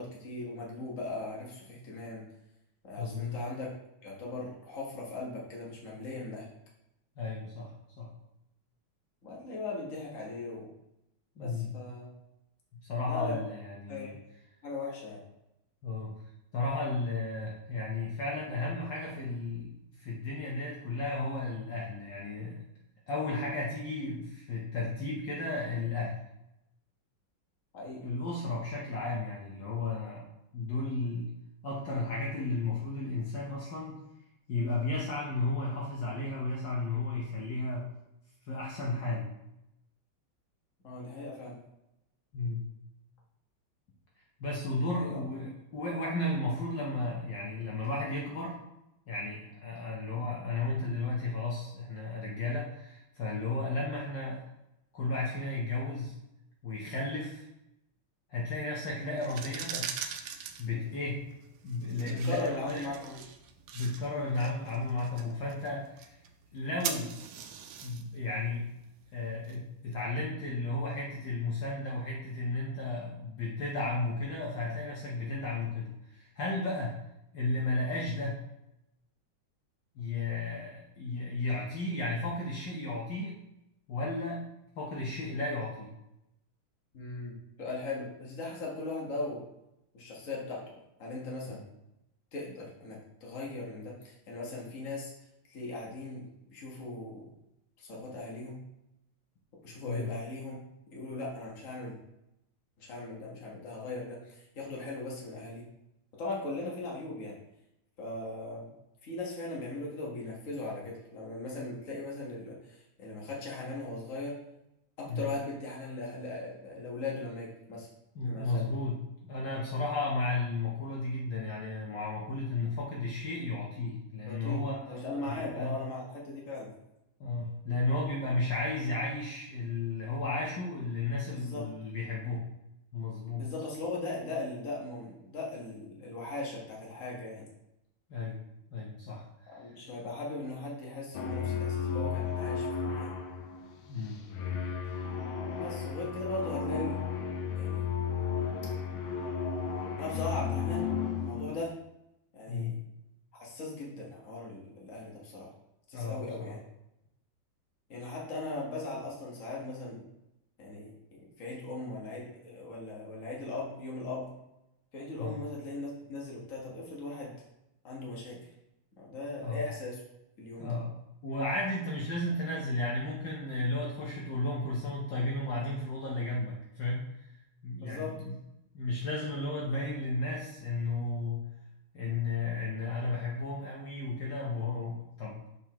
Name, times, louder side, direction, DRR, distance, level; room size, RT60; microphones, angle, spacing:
voice 1, 0.0-2.2 2.8-3.7 4.0-6.5 9.2-10.7 11.4-12.1 13.1-13.4 13.9-14.1 14.6-15.2 27.7-28.1 40.8-41.6 45.0-45.2 59.1-59.2 59.5-59.9 60.7-60.9 62.0-63.3 86.9-89.4 89.9-91.6 92.3-95.1 95.5-97.3 97.8-98.6 99.6-100.6 100.9-102.0 102.8-105.6 106.1-107.3 108.0-108.7 109.0-114.4 115.0-117.9 118.2-118.7 124.3-126.7 131.3-131.7 133.3-137.5 139.5-143.1 145.5-147.0 147.6-147.9 150.0-150.9 151.2-151.7 152.3-152.8 153.3-155.5 155.9-156.6 157.9-160.0 160.6-164.3 164.9-167.4 167.8-168.4 169.0-170.0 170.4-170.8 177.8-178.1, left 2 dB, 40° left, -3 dB, 1.7 m, -39 dB
voice 2, 3.0-3.4 7.2-8.1 11.4-11.7 12.7-14.2 15.8-16.1 16.5-19.7 20.0-22.6 23.1-26.2 28.0-30.2 30.5-31.3 31.6-34.0 34.5-37.9 38.5-39.3 42.3-42.6 44.4-48.6 49.1-54.4 54.9-56.1 56.6-57.4 58.3-59.9 60.6-61.2 61.6-62.9 63.7-66.2 66.5-67.1 67.8-68.7 69.1-77.0 77.3-78.4 79.9-83.3 83.9-84.4 84.8-85.9 91.5-91.6 99.8-100.1 115.1-115.2 118.1-124.8 125.3-125.8 127.2-132.5 132.9-133.4 138.1-138.4 138.7-139.6 143.9-144.2 152.5-152.7 155.9-156.6 165.2-165.4 169.4-169.6 170.6-170.9 171.2-177.1 177.6-178.3 178.7-181.4 181.9-185.4, left 3 dB, 60° left, -3 dB, 1.7 m, -33 dB
sound 1, 59.1-70.0, right 7 dB, 80° right, 1.5 m, -43 dB
sound 2, 141.1-151.7, left 6 dB, 75° left, 1.5 m, -33 dB
7.2 x 5.3 x 3.0 m, 0.87 s
omnidirectional pair, 2.3 m